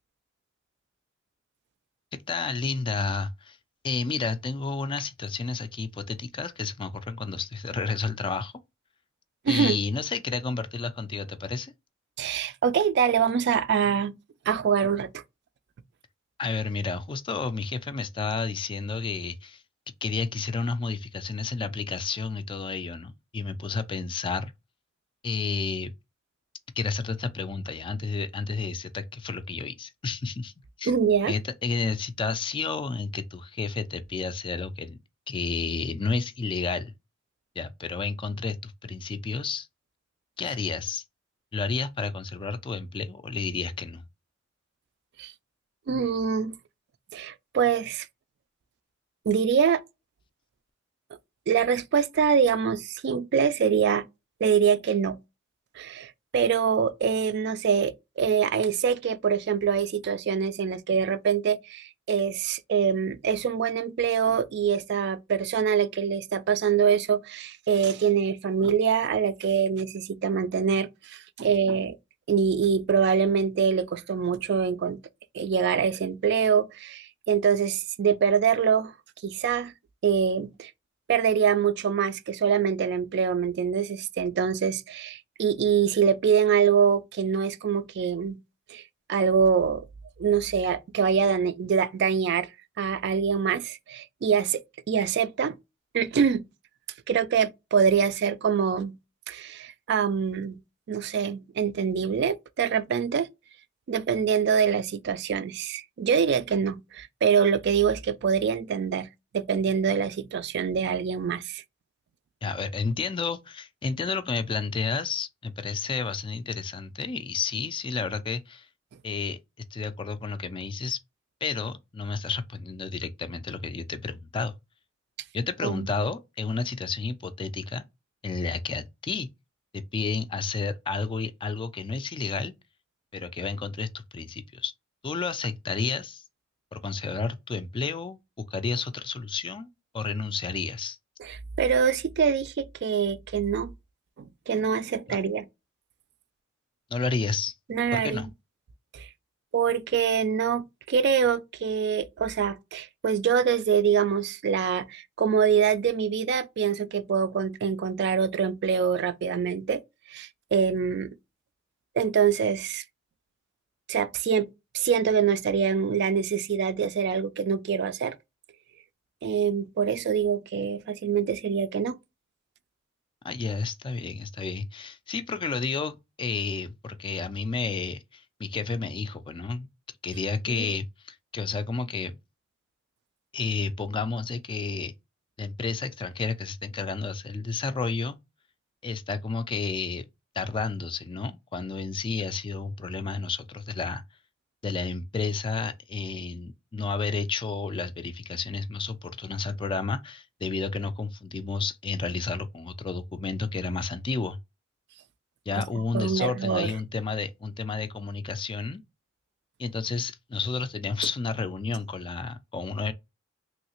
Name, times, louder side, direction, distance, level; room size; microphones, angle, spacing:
voice 1, 2.3-3.6 3.8-8.5 9.5-11.7 16.4-19.6 20.0-24.5 25.2-25.9 26.8-30.5 30.8-30.9 31.2-35.0 35.3-36.9 37.6-39.7 40.4-41.0 41.5-44.0 112.4-118.7 119.0-121.0 121.4-124.6 125.3-127.8 128.2-129.3 129.7-132.5 133.1-134.7 135.0-136.2 136.7-139.7 139.9-141.0 146.9-147.5 147.9-148.3 173.2-179.7 180.0-182.2 183.3-184.9 185.4-188.2 188.8-190.0 190.4-194.0 194.6-204.4 205.5-208.8 209.6-212.9, left 4 dB, 25° left, 0.3 m, -31 dB
voice 2, 9.5-9.8 12.2-14.2 14.5-15.2 30.9-31.3 45.2-45.3 45.9-46.5 47.1-48.1 49.3-49.8 51.5-54.1 54.4-55.2 55.8-71.9 72.3-75.0 75.3-78.9 79.2-79.7 80.0-80.7 81.1-88.4 88.7-88.8 89.1-89.8 90.2-92.5 92.8-94.6 94.9-95.5 95.9-96.4 97.1-98.9 99.3-100.6 100.9-103.3 103.9-109.1 109.3-111.6 125.6-125.9 141.2-143.7 144.5-145.4 147.7-148.2 148.9-149.1 149.5-159.8 160.1-161.1 162.0-162.8 163.9-168.1 169.2-172.0 180.5-180.7 205.9-206.7, right 7 dB, 60° right, 0.3 m, -24 dB
3.1 x 2.7 x 2.9 m
head